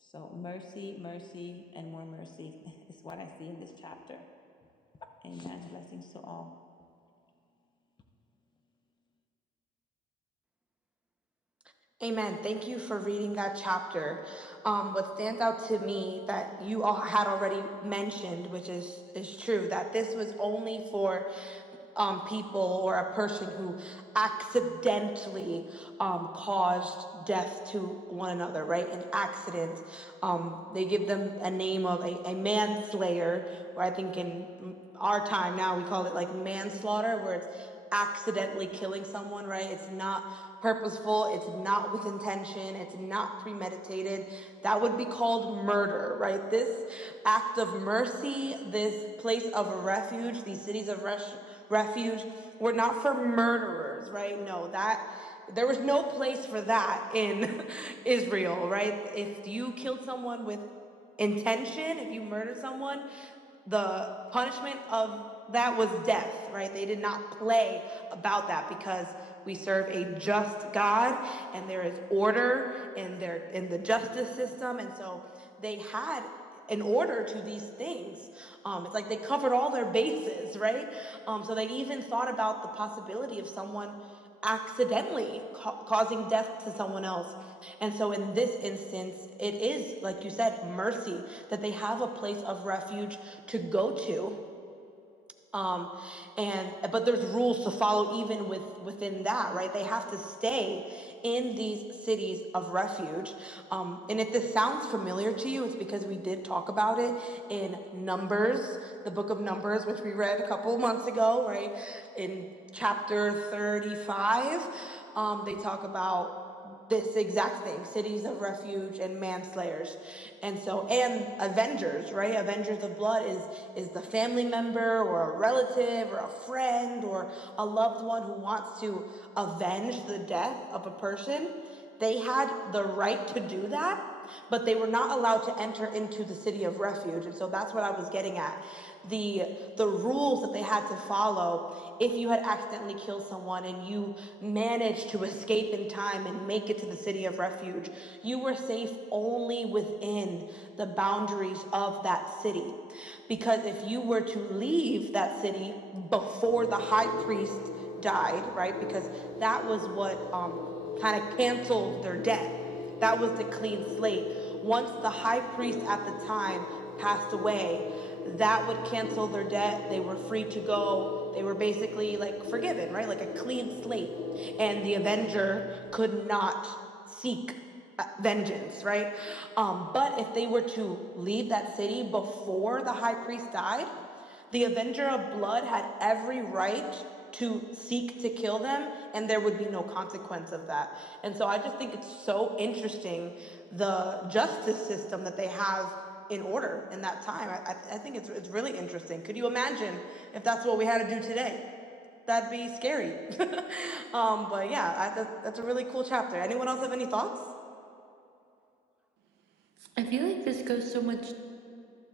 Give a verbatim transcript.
So mercy, mercy, and more mercy is what I see in this chapter. Amen. Blessings to all. Amen. Thank you for reading that chapter. Um, what stands out to me that you all had already mentioned, which is, is true, that this was only for um, people or a person who accidentally um, caused death to one another, right? An accident. Um, they give them a name of a, a manslayer, or I think in our time now we call it like manslaughter, where it's accidentally killing someone, right? It's not purposeful, it's not with intention, it's not premeditated. That would be called murder, right? This act of mercy, this place of refuge, these cities of res- refuge, were not for murderers, right? No, that there was no place for that in Israel, right? If you killed someone with intention, if you murdered someone, the punishment of that was death, right? They did not play about that because we serve a just God and there is order in their in the justice system. And so they had an order to these things. Um, it's like they covered all their bases, right? Um, so they even thought about the possibility of someone accidentally ca- causing death to someone else. And so in this instance, it is, like you said, mercy, that they have a place of refuge to go to. Um, and but there's rules to follow even with within that, right? They have to stay in these cities of refuge. Um, and if this sounds familiar to you, it's because we did talk about it in Numbers, the book of Numbers, which we read a couple months ago, right? In chapter thirty-five, um, they talk about this exact thing, cities of refuge and manslayers. And so, and avengers, right? Avengers of blood is, is the family member or a relative or a friend or a loved one who wants to avenge the death of a person. They had the right to do that, but they were not allowed to enter into the city of refuge. And so that's what I was getting at. The the rules that they had to follow, if you had accidentally killed someone and you managed to escape in time and make it to the city of refuge, you were safe only within the boundaries of that city. Because if you were to leave that city before the high priest died, right? Because that was what um, kind of canceled their death. That was the clean slate. Once the high priest at the time passed away, that would cancel their debt. They were free to go. They were basically like forgiven, right? Like a clean slate. And the avenger could not seek vengeance, right? Um, but if they were to leave that city before the high priest died, the avenger of blood had every right to seek to kill them, and there would be no consequence of that. And so I just think it's so interesting, the justice system that they have in order in that time. I, I think it's it's really interesting. Could you imagine if that's what we had to do today? That'd be scary. um, but yeah, I, that, that's a really cool chapter. Anyone else have any thoughts? I feel like this goes so much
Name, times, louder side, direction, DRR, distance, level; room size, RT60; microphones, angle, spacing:
voice 1, 0.0-4.2 5.2-6.5, left 3 dB, 25° left, 6 dB, 0.8 m, -44 dB
voice 2, 12.0-21.6 22.0-60.6 61.2-63.3 63.7-65.2 65.5-69.1 69.5-75.2 75.6-76.3 76.7-83.9 84.4-87.3 87.6-94.4 95.5-112.5 112.7-116.3 116.6-134.0 134.3-160.6 161.0-162.5 163.0-176.8 177.1-177.6 178.0-183.9 184.3-187.0 187.3-195.9 196.3-201.6 202.3-207.3, right 2 dB, 5° right, 5 dB, 0.8 m, -31 dB
sound 1, 156.4-175.9, left 4 dB, 90° left, 2.4 m, -38 dB
voice 3, 209.8-211.4, right 7 dB, 80° right, 7 dB, 0.7 m, -31 dB
14.0 x 12.0 x 2.4 m, 2.7 s
cardioid pair, 110°, 17 cm